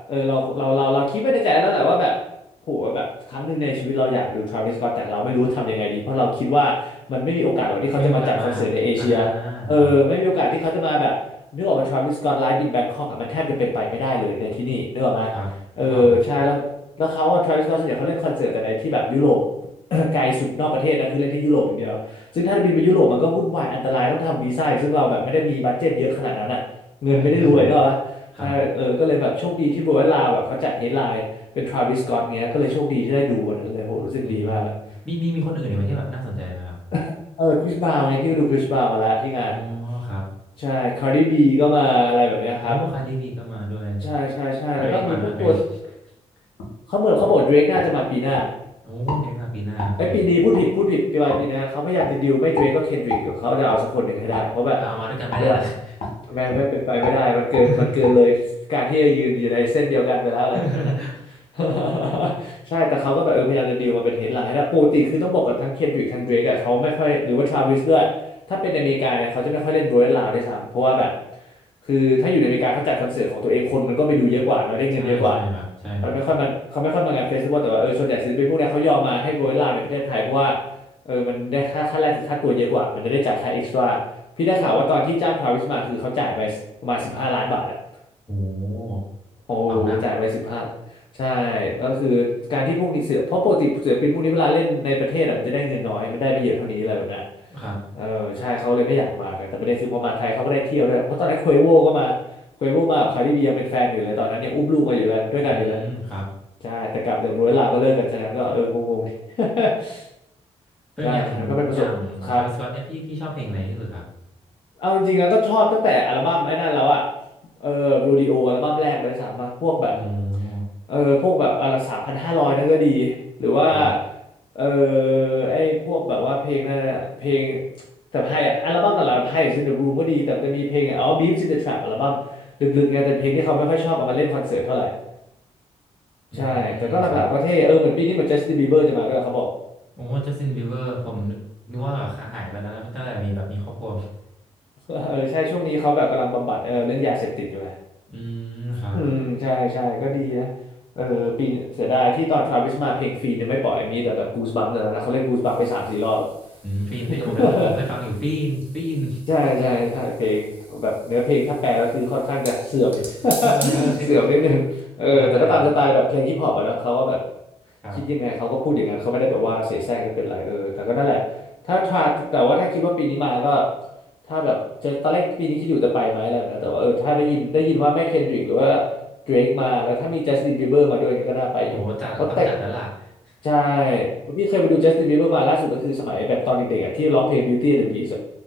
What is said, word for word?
เออเราเราเราเราคิดไว้ในใจแล้วแหละว่าแบบโหแบบครั้งนึงในชีวิตเราอยากดูทราวิสสก็อตแต่เราไม่รู้ทำยังไงดีเพราะเราคิดว่ามันไม่มีโอกาสหรอกที่เขาจะมาจัดคอนเสิร์ตในเอเชียเออไม่มีโอกาสที่เขาจะมาแบบนึกออกมาทราวิสสก็อตไลฟ์อินแบงคอกมันแทบจะเป็นไปไม่ได้เลยในที่นี่นึกออกไหมเออใช่แล้วแล้วเขาทราวิสสก็อตเนี่ยเขาเล่นคอนเสิร์ตแต่ในที่แบบยุโรปไกลสุดนอกประเทศนะคือเล่นที่ยุโรปอย่างเดียวซึ่งถ้าบินไปยุโรปมันก็วุ่นวายอันตรายต้องทำวีซ่าซึ่งเราแบบไม่ได้มีบัดเจ็ตเยอะขนาดนั้นอ่ะเงินไม่ได้รวยด้วยเออก็เลยแบบโชคดีที่โบว์ลาแบบเขาจัดเฮดไลน์เป็นทราวิสสก็อตเงี้ยก็เลยโชคดีที่ได้ดูวันนั้นเลยโหรู้สึกดีมากมีมีมีคนอื่นไหมที่แบบน่าสนใจนะครับเออคริสบราวน์ไงที่ดูคริสบราวน์มาแล้วที่งานอ๋อครับใช่คาร์ดิบีก็มาอะไรแบบนี้ครับคาร์ดิบีก็มาด้วยใช่ใช่ใช่แล้วก็มีพวกตัวเขาเหมือนเขาบอกเดรกน่าจะมาปีหน้าโอ้เดรกมาปีหน้าไอ้ปีนี้พูดผิดพูดผิดปีวันนี้นะเขาไม่อยากจะดิวไม่เดรกก็เคนดริกเขาจะเอาสักคนหนึ่งให้ได้เพราะแบบเอามาด้วยกันไม่ได้แม่ไม่เป็นไปไม่ได้มันเกินมันเกินเลยการที่จะยืนอยู่ในเส้นเดียวกันไปแล้วเลยใช่แต่เขาก็แบบเออพยายามจะดิวมาเป็นเฮดไลน์ให้ได้ปกติคือต้องบอกกับทั้งเคนดริกทั้งเดรกอะเขาไม่ค่อยหรือว่าทราวิสด้วยถ้าเป็นในอเมริกาเนี่ยเขาจะไม่ค่อยเล่นโรยลาวด้วยซ้ำเพราะว่าแบบคือถ้าอยู่ในอเมริกาเขาจัดคอนเสิร์ตของตัวเองคนมันก็ไปดูเยอะกว่าได้เงินเยอะกว่าเขาไม่ค่อยมันเขาไม่ค่อยมางานเฟสติวัลแต่ว่าเออส่วนใหญ่ศิลปินพวกนี้เขายอมมาให้โรยลาวในประเทศไทยเพราะว่าเออมันได้ค่าค่าแรกค่าตัวเยอะกว่ามันจะได้จ่ายค่าเอ็กซ์ตร้าพี่ได้ข่าวว่าตอนที่จ้างทราวิสมาคือเขาจ่ายไปประมาณสิบห้าล้านบาทอ่ะโอ้โหจ่ายไปสิบห้าใช่ก็คือการที่พวกนี้เสือเพราะปกติเสือเป็นพวกนี้เวลาเล่นในประเทศอ่ะจะได้เงินน้อยไม่ได้ไม่เยอะเท่านี้เลยนะเออใช่เขาเลยไม่อยากมาแต่ประเด็นคือพอมาไทยเขาก็ได้เที่ยวด้วยเพราะตอนนั้นเควโวก็มาเควโวมาคาริเบียเป็นแฟนอยู่เลยตอนนั้นเนี่ยอุ้มลูกมาอยู่เลยด้วยกันอยู่เลยครับใช่แต่กลับเดี๋ยวโรยลาก็เลิกกันฉะนั้นก็เอองงๆใช่ก็เป็นประสบการณ์สวัสดีพี่พี่ชอบเพลงไหนที่สุดครับเอาจริงๆแล้วก็ชอบตั้งแต่อัลบั้มไอ้นั่นแล้วอ่ะเออรูดิโออัลบั้มแรกเลยสามมาพวกแบบเออพวกแบบอัลสามพันห้าร้อยนั่นก็ดีหรือว่าเออไอ้พวกแบบว่าเพลงนั่นแหละเพลงแต่ไทยอัลบั้มแต่ละไทยซินเดอรูก็ดีแต่จะมีเพลงอ๋อบีฟซินเดอร์ทรัพอัลบั้มลึกๆไงแต่เพลงที่เขาไม่ค่อยชอบเอามาเล่นคอนเสิร์ตเท่าไหร่ใช่แต่ก็หลักๆก็เท่เออเหมือนปีนี้เหมือนจัสตินบีเบอร์จะมาด้วยเขาบอกผมว่าจัสตินบีเบอร์ผมนึกว่าขาหายไปแล้วตั้งแต่มีแบบมีครอบครัวเออใช่ช่วงนี้เขาแบบกำลังบำบัดเออเล่นยาเสพติดอยู่เลยอืมครับอืมใช่ใช่ก็ดีนะเออปีเสียดายที่ตอนทราวิสมาเพลงฟรีเนี่ยไม่ปล่อยมีแต่แบบกูสบัมเลยนะเขาเล่นกูสบัมไปสามสี่รอบฟรีไม่ผมได้ฟังอยู่ปีนปีนใช่ใช่ใช่เพลงแบบเนื้อเพลงถ้าแปลแล้วคือค่อนข้างจะเสื่อมเสื่อมนิดนึงเออแต่ก็ตามสไตล์แบบเพลงฮิปฮอปนะเขาก็แบบคิดยังไงเขาก็พูดอย่างนั้นเขาไม่ได้แบบว่าเสียแซงกันเป็นไรเออแต่ก็นั่นแหละถ้าทราแต่ว่าถ้าคิดว่าปีนี้มาก็ถ้าแบบจะตอนแรกปีนี้คิดอยู่จะไปไหมอะไรนะแต่ว่าเออถ้าได้ยินได้ยินว่าแม่เคนดริกหรือว่าเดรกมาแล้วถ้ามีจัสตินบีเบอร์มาด้วยก็น่าไปโอ้จัดเขาแต่งนั่นแหละใช่พี่เคยไปดูจัสตินบีเบอร์มาล่าสุดก็คือสมัยแบบตอนเด็กๆที่ร้องเพลง Beauty and the Beast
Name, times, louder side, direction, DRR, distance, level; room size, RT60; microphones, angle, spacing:
voice 1, 0.1-2.1 2.7-9.3 9.7-11.1 11.5-15.3 15.8-16.6 17.0-19.4 19.9-26.6 27.0-28.0 28.4-31.2 31.5-34.7 36.9-39.6 40.6-42.8 44.0-45.5 46.9-48.5 50.0-54.8 55.4-55.6 56.3-58.4 58.7-60.6 61.5-68.1 68.5-71.1 71.8-75.4 76.0-80.6 81.1-84.0 84.4-87.7 89.5-90.7 91.2-97.2 98.0-102.1 102.6-105.8 106.6-109.1 109.4-110.0 111.0-111.9 112.2-112.4 114.8-117.0 117.6-119.9 120.9-124.0 124.6-127.6 128.1-134.9 136.3-139.5 144.9-147.7 148.9-150.5 151.0-156.3 157.4-157.7 159.3-164.6 165.0-167.2 168.0-171.2 171.7-173.7 174.3-178.8 179.3-181.8 182.4-182.5 183.4-188.1, left 2 dB, 45° left, -2 dB, 0.4 m, -20 dB
voice 2, 7.9-8.7 9.0-9.9 15.3-15.5 15.8-16.2 27.1-27.7 28.3-28.5 34.2-36.8 39.5-40.2 42.6-44.0 44.8-45.6 48.8-50.3 54.8-55.7 56.0-56.1 57.6-58.1 60.5-61.4 75.0-76.1 88.3-89.0 89.7-90.0 97.5-97.8 105.5-106.3 111.0-114.0 119.9-120.6 123.7-123.9 136.3-137.2 140.0-141.4 141.7-144.1 148.1-149.0 156.6-159.2 163.4-164.2 165.1-165.7 167.8-168.0 181.7-183.1, equal, 5° left, -7 dB, 0.9 m, -28 dB
sound 1, 46.6-46.7 47.2-47.3 47.7-48.5 49.0-49.2 49.8-49.9 50.5-50.7 51.3-51.4 52.0-52.1 52.5-52.7 53.1-53.3 53.7-53.8 54.3-54.5 55.3-55.5 56.0-56.1 56.5-56.6 57.0-57.2 57.5-57.7 58.0-58.1, left 3 dB, 90° left, 0.8 m, -27 dB
sound 2, 155.4-164.8, right 2 dB, 15° right, 0.4 m, -39 dB
2.3 x 2.2 x 3.7 m, 0.82 s
wide cardioid pair, 175°, 12 cm